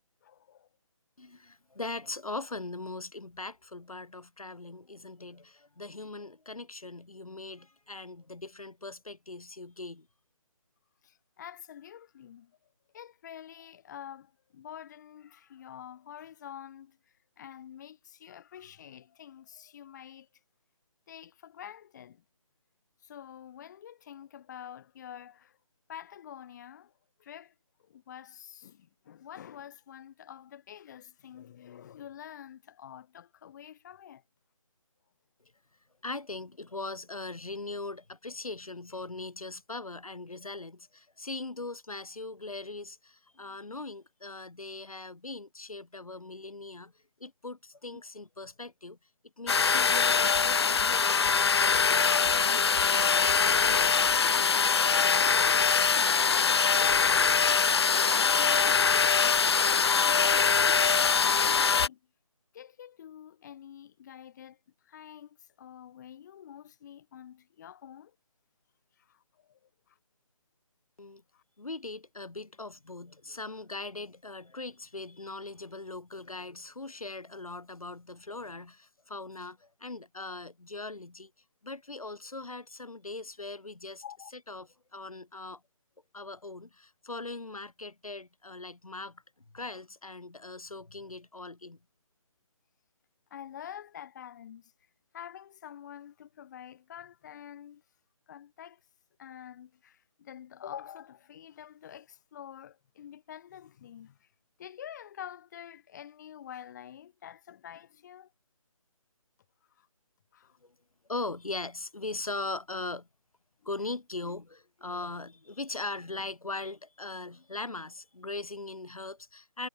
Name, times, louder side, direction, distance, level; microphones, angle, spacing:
voice 1, 0.2-0.7 11.0-12.6 12.9-20.3 21.1-22.2 23.0-25.6 25.9-26.9 27.2-27.5 27.8-34.2 56.2-57.6 58.2-62.0 62.5-64.6 64.8-68.2 69.0-70.0 71.3-71.4 84.0-84.3 93.3-94.7 95.1-97.8 98.3-98.8 99.2-104.3 104.6-108.3 109.7-109.9 110.3-110.6 113.8-113.9, left 10 dB, 30° left, 4.0 m, -47 dB
voice 2, 1.2-10.1 36.0-46.9 47.2-49.0 49.4-54.8 71.0-71.2 71.6-81.3 81.6-84.0 84.5-85.6 86.1-89.2 89.5-91.8 110.6-110.7 111.1-113.1 113.6-119.7, left 3 dB, 80° left, 3.3 m, -40 dB
sound 1, 49.5-61.9, left 6 dB, 50° left, 0.6 m, -23 dB
figure-of-eight pair, 155°, 18 cm